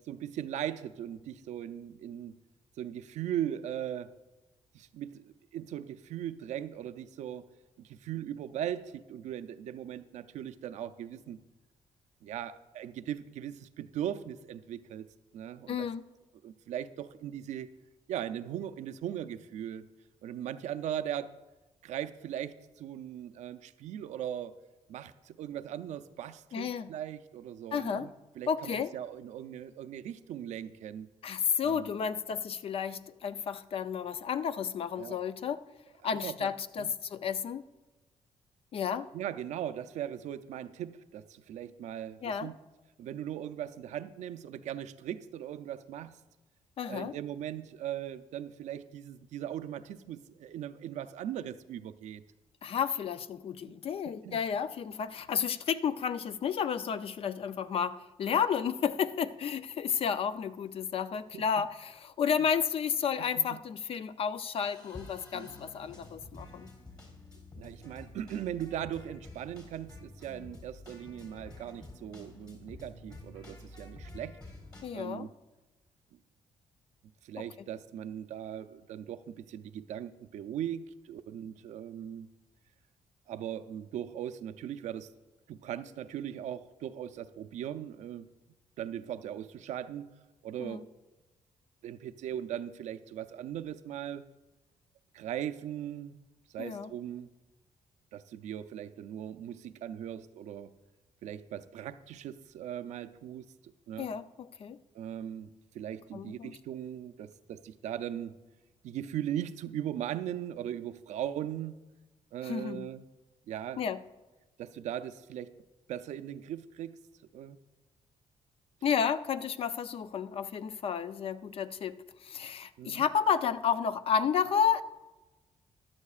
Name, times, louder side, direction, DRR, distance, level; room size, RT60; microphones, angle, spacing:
voice 1, 0.0-2.4 2.8-4.1 4.7-7.5 7.8-11.4 12.2-15.1 15.3-15.9 16.4-17.7 18.1-19.9 20.2-21.3 21.8-24.6 24.9-31.1 31.6-31.9 35.0-35.2 36.0-36.5 36.8-36.9 39.1-42.6 43.0-46.2 46.9-52.2 53.7-53.8 54.1-54.4 61.3-61.6 62.4-62.5 63.4-63.6 65.3-65.5 67.6-74.4 74.9-75.3 77.2-82.3 83.3-85.1 85.5-88.3 88.8-90.1 90.4-90.8 91.8-94.3 95.1-96.2 96.5-97.3 98.1-100.7 101.2-104.1 104.9-105.5 105.7-108.4 108.8-111.8 112.3-113.0 113.5-113.8 114.6-115.5 115.9-117.0 117.3-117.6 122.8-123.0, right 10 dB, 85° right, 10 dB, 0.5 m, -39 dB
voice 2, 15.7-16.0 26.5-26.9 27.7-28.1 28.5-28.9 31.2-35.6 36.0-37.7 38.7-39.1 42.2-42.5 46.8-47.1 52.6-66.7 74.8-75.3 77.4-77.5 90.6-90.8 96.6-96.9 104.0-104.8 106.1-106.5 112.4-112.9 113.8-114.0 118.8-124.8, left 7 dB, 55° left, 12 dB, 0.5 m, -32 dB
sound 1, 64.5-74.8, left 2 dB, 35° left, 3.4 m, -50 dB
15.0 x 11.0 x 2.4 m, 1.1 s
cardioid pair, 115°, 12 cm